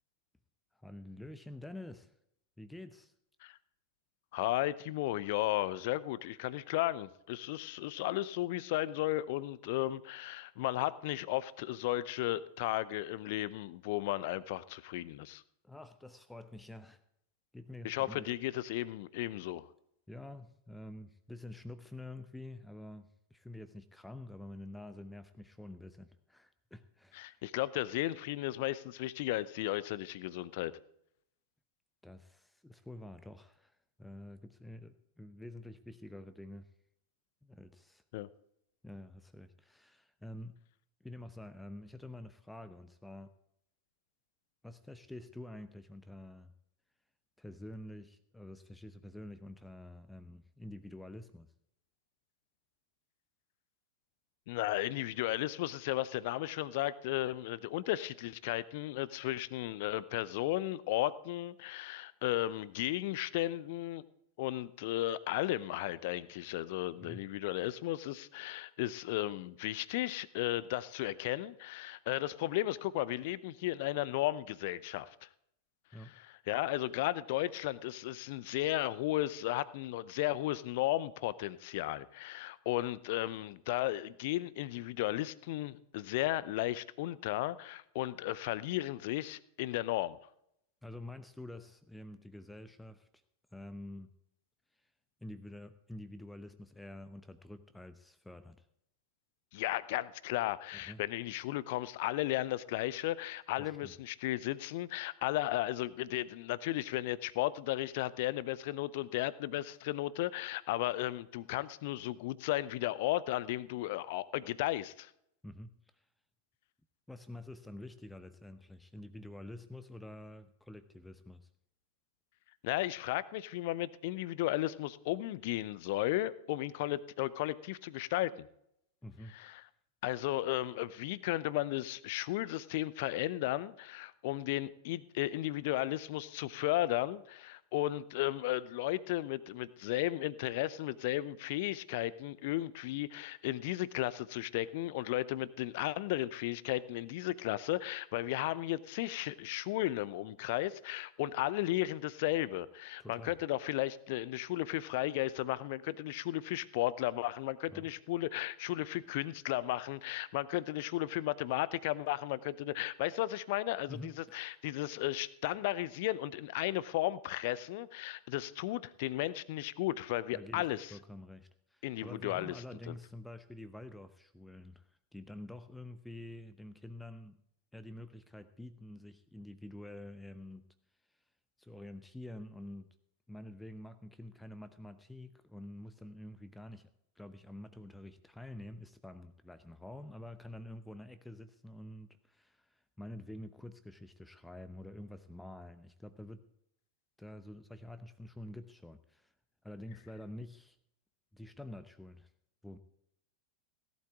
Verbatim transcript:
Hallöchen Dennis, wie geht's? Hi Timo, ja, sehr gut. Ich kann nicht klagen. Es ist, ist alles so, wie es sein soll. Und ähm, man hat nicht oft solche Tage im Leben, wo man einfach zufrieden ist. Ach, das freut mich ja. Geht mir Ich hoffe, dir genauso. geht es eben ebenso. Ja, ähm, bisschen Schnupfen irgendwie, aber ich fühle mich jetzt nicht krank, aber meine Nase nervt mich schon ein bisschen. Ich glaube, der Seelenfrieden ist meistens wichtiger als die äußerliche Gesundheit. Das ist wohl wahr, doch. Äh, gibt es wesentlich wichtigere Dinge als. Ja. Ja, ja, hast du recht. Ähm, wie dem auch sei, ähm, ich hatte mal eine Frage und zwar, was verstehst du eigentlich unter persönlich, äh, was verstehst du persönlich unter ähm, Individualismus? Na, Individualismus ist ja, was der Name schon sagt, ähm, die Unterschiedlichkeiten äh, zwischen äh, Personen, Orten, ähm, Gegenständen und äh, allem halt eigentlich. Also der Mhm. Individualismus ist, ist ähm, wichtig, äh, das zu erkennen. Äh, das Problem ist, guck mal, wir leben hier in einer Normgesellschaft. Ja. Ja, also gerade Deutschland ist, ist ein sehr hohes, hat ein sehr hohes Normpotenzial. Und ähm, da gehen Individualisten sehr leicht unter und äh, verlieren sich in der Norm. Also meinst du, dass eben die Gesellschaft ähm, Individu Individualismus eher unterdrückt als fördert? Ja, ganz klar. Okay. Wenn du in die Schule kommst, alle lernen das Gleiche, Das alle stimmt. müssen still sitzen, alle, äh, also de- natürlich, wenn jetzt Sportunterricht hat, der eine bessere Note und der hat eine bessere Note, aber ähm, du kannst nur so gut sein wie der Ort, an dem du äh, au- gedeihst. Mhm. Was meinst du ist dann wichtiger letztendlich? Individualismus oder Kollektivismus? Na, ich frage mich, wie man mit Individualismus umgehen soll, um ihn kollekt äh, kollektiv zu gestalten. Mhm. Also, ähm, wie könnte man das Schulsystem verändern, um den I äh, Individualismus zu fördern und ähm, äh, Leute mit, mit selben Interessen, mit selben Fähigkeiten irgendwie in diese Klasse zu stecken und Leute mit den anderen Fähigkeiten in diese Klasse, weil wir haben hier zig Schulen im Umkreis und alle lehren dasselbe. Man Total. könnte doch vielleicht eine eine Schule für Freigeister machen, man könnte eine Schule für Sportler machen, man könnte Ja. eine Schule, Schule für Künstler machen, man könnte eine Schule für Mathematiker machen, man könnte eine, weißt du, was ich meine? Also Mhm. dieses, dieses äh, Standardisieren und in eine Form pressen, das tut den Menschen nicht gut, weil Da wir gebe ich dir alles vollkommen recht. Aber wir haben Individualisten allerdings sind. zum Beispiel die Waldorfschulen, die dann doch irgendwie den Kindern eher die Möglichkeit bieten, sich individuell eben zu orientieren. Und meinetwegen mag ein Kind keine Mathematik und muss dann irgendwie gar nicht, glaube ich, am Matheunterricht teilnehmen, ist zwar im gleichen Raum, aber kann dann irgendwo in der Ecke sitzen und meinetwegen eine Kurzgeschichte schreiben oder irgendwas malen. Ich glaube, da wird, da so solche Arten von Schulen gibt es schon. Allerdings leider nicht die Standardschulen, wo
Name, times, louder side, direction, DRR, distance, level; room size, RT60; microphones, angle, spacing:
voice 1, 0.7-2.1 2.6-3.1 15.6-17.0 17.5-18.3 20.1-27.4 32.0-36.7 37.4-38.0 38.8-40.6 41.0-43.3 44.6-46.5 47.4-51.5 67.0-67.3 75.9-76.2 90.8-93.1 93.5-94.1 95.2-98.7 100.7-101.0 103.6-103.9 115.4-116.0 117.1-121.5 129.0-129.4 153.0-153.4 157.7-157.9 163.9-164.6 170.3-177.4 177.7-180.6 181.6-182.9 183.3-186.9 187.2-196.5 197.2-199.3 199.6-200.8 201.3-202.3 202.6-202.8, left 1 dB, 5° left, 11 dB, 0.8 m, -48 dB
voice 2, 4.3-15.4 17.8-19.7 27.2-30.7 38.1-38.3 54.5-64.1 64.4-75.3 76.5-90.2 99.5-115.1 122.6-128.5 129.3-129.6 130.0-170.9 171.8-172.5 172.9-173.0, left 16 dB, 50° left, 19 dB, 0.6 m, -34 dB
17.0 x 12.0 x 3.5 m, 0.74 s
figure-of-eight pair, 90°, 0 cm